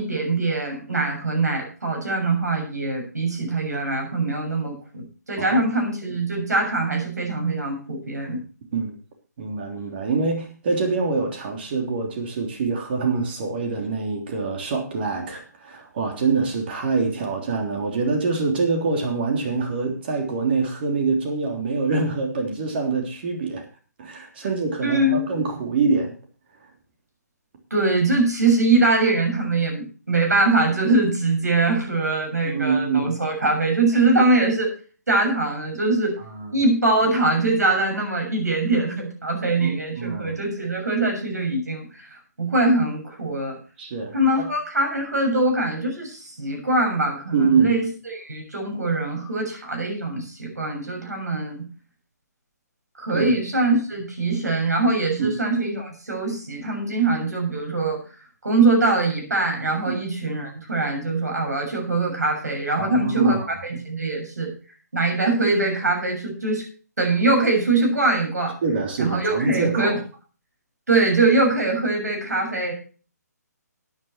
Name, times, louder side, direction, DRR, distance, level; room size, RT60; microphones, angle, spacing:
voice 1, 0.0-8.4 24.8-25.3 27.7-34.7 35.1-36.2 36.5-43.6 44.1-51.7 53.0-58.0 58.4-64.5 64.9-66.6 67.0-68.6 69.0-70.0 70.9-72.7, right 2 dB, 70° right, 2 dB, 6.9 m, -22 dB
voice 2, 9.4-23.7 24.0-26.1 32.4-33.1 36.3-36.5 39.6-39.7 40.0-40.3 43.8-44.5 47.3-47.8 53.1-53.2 55.2-55.3 59.9-60.0 62.8-63.5 68.6-70.0, right 4 dB, 35° right, 3 dB, 3.3 m, -25 dB
13.0 x 9.8 x 4.4 m, 0.38 s
figure-of-eight pair, 140°, 9 cm